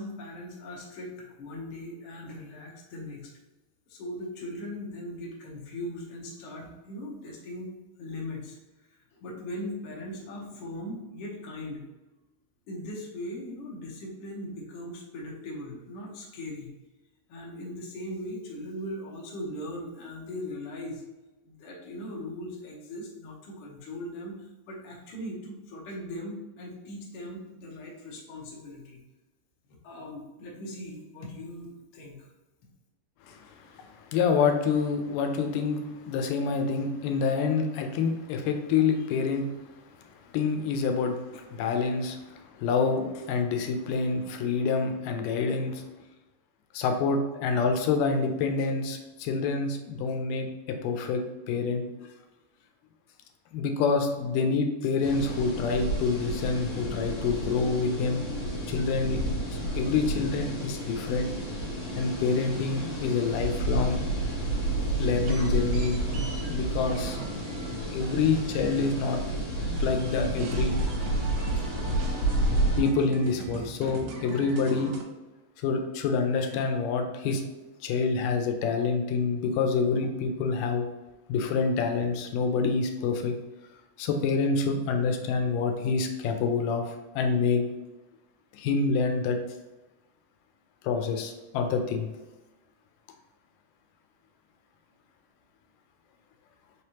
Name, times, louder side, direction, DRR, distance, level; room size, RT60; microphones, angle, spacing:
voice 1, 0.0-3.3 3.9-7.7 8.0-8.6 9.1-11.8 12.7-16.7 17.3-21.0 21.4-29.0 29.8-32.3, left 1 dB, 65° left, -2 dB, 1.4 m, -39 dB
voice 2, 33.3-39.5 40.3-45.8 46.7-50.5 50.8-51.2 51.5-51.8 53.5-58.3 58.7-59.2 59.8-61.3 62.0-64.0 65.0-66.0 66.5-67.2 67.9-69.2 69.8-70.7 72.8-74.9 75.6-77.4 77.8-80.9 81.3-83.3 84.0-87.7 88.5-89.4 90.8-92.1, left 4 dB, 85° left, 5 dB, 2.1 m, -27 dB
sound 1, 55.0-72.8, right 1 dB, 45° left, 1.9 m, -30 dB
sound 2, 65.3-69.3 69.6-75.0, right 5 dB, 75° right, 1.6 m, -41 dB
5.2 x 3.3 x 2.9 m, 1.1 s
omnidirectional pair, 3.7 m